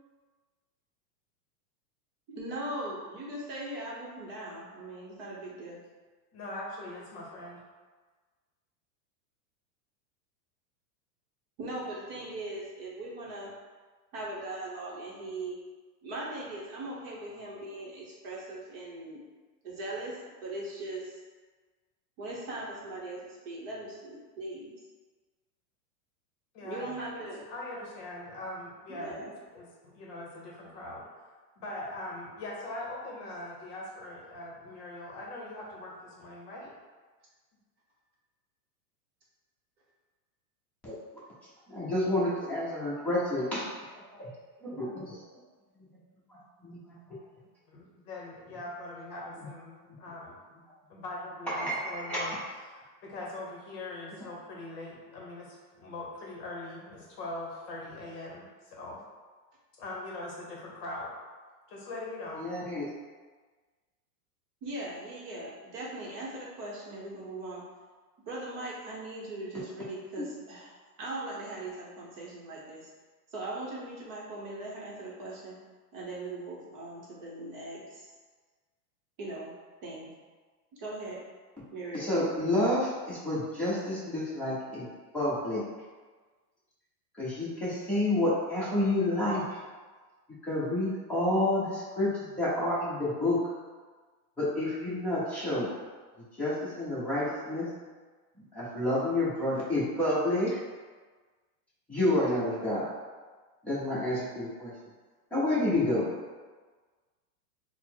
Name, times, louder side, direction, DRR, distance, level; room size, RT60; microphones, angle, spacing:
voice 1, 2.3-5.8 11.6-13.5 14.1-15.6 16.0-19.2 19.6-21.2 22.2-24.7 26.6-27.4 28.9-29.3 64.6-67.6 68.3-72.9 73.3-75.6 75.9-78.1 79.2-79.5 79.8-80.1 80.8-81.2 81.7-82.1, right 2 dB, 35° right, -4 dB, 0.9 m, -39 dB
voice 2, 6.3-7.6 26.5-27.1 27.5-29.3 29.5-31.1 31.6-36.7 47.7-50.3 50.9-52.3 52.7-59.0 59.8-61.1 61.7-62.5, left 2 dB, 40° left, -3 dB, 0.8 m, -41 dB
voice 3, 41.7-43.6 44.1-44.3 44.6-45.2 46.6-47.0 49.4-49.5 51.5-52.3 62.3-62.9 81.9-84.9 85.1-85.6 87.2-89.6 90.4-93.4 94.4-95.7 96.4-97.7 98.5-100.6 101.9-102.9 103.6-104.7 105.3-106.1, left 1 dB, 5° left, -11 dB, 0.7 m, -29 dB
4.0 x 2.1 x 4.4 m, 1.4 s
supercardioid pair, 160°, 48 cm